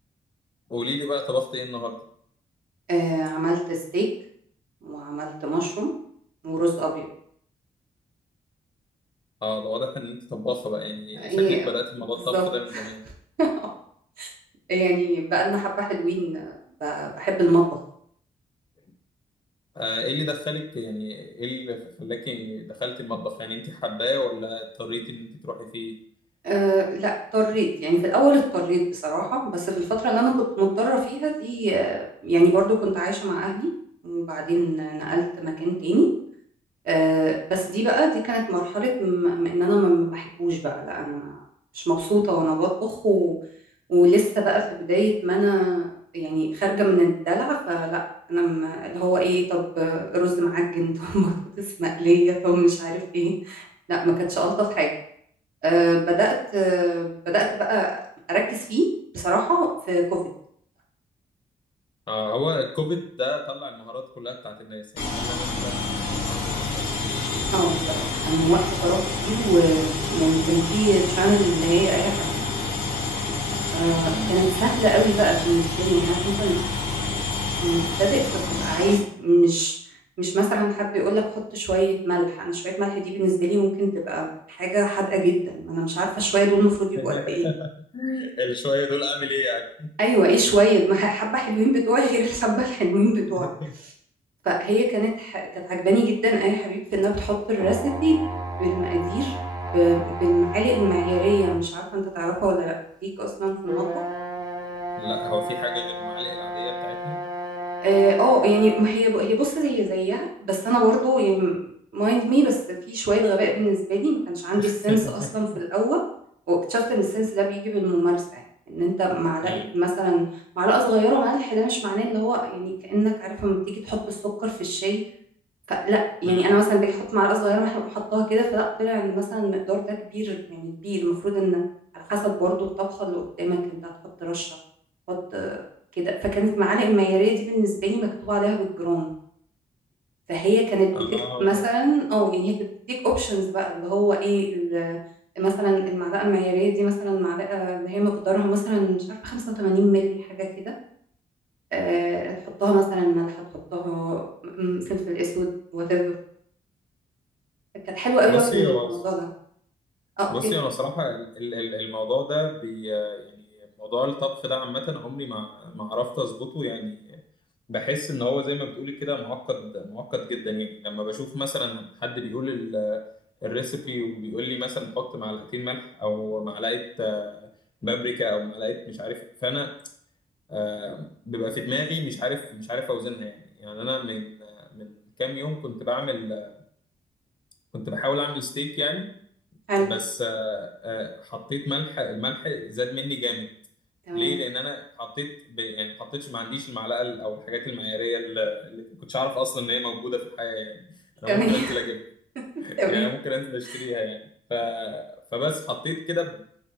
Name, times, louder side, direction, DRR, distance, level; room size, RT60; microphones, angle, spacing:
voice 1, 0.7-1.9 9.4-13.0 19.8-25.9 62.1-66.8 74.0-74.3 87.0-87.7 87.9-89.9 93.4-93.7 105.0-107.2 114.6-115.6 119.4-119.7 126.3-126.5 141.0-141.6 158.3-158.9 160.3-167.2 167.7-173.0 173.4-177.5 177.8-179.2 179.4-179.7 180.5-184.9 185.2-186.5 187.7-189.1 189.8-193.5 194.1-198.8 199.1-200.8 201.2-202.0 202.6-204.2 204.5-205.0 205.3-206.4, left 2 dB, 30° left, 5 dB, 0.5 m, -30 dB
voice 2, 2.9-4.1 4.8-5.9 6.4-7.1 11.2-11.7 12.3-12.4 12.7-12.8 13.4-13.5 14.2-14.3 14.7-16.5 16.8-17.6 26.4-33.7 34.0-36.1 36.8-41.4 41.7-43.4 43.9-48.0 48.3-54.9 55.6-58.0 58.3-58.9 59.1-60.2 67.5-72.4 73.7-76.6 77.0-77.1 77.6-78.2 78.6-79.7 80.2-81.2 81.5-84.3 84.6-87.5 90.0-93.5 94.4-98.2 98.6-99.3 99.7-102.7 103.2-103.9 107.8-112.6 112.9-116.0 116.5-120.2 120.6-125.0 125.7-131.6 131.9-133.9 134.2-134.5 135.1-135.6 136.0-139.1 140.3-140.9 141.4-142.7 143.0-145.0 145.4-149.0 149.2-150.5 151.7-152.3 152.6-153.4 153.7-156.1 157.9-159.3 160.2-160.5 189.7-189.9 194.1-194.4 201.3-201.8 202.8-203.1, right 1 dB, 70° right, 0 dB, 0.8 m, -22 dB
sound 1, 65.0-79.0, left 4 dB, 75° left, 0.7 m, -28 dB
sound 2, 97.6-101.7 102.3-102.4 103.7-108.9, right 2 dB, 25° right, 0.5 m, -32 dB
3.8 x 2.0 x 2.7 m, 0.63 s
supercardioid pair, 50°, 15 cm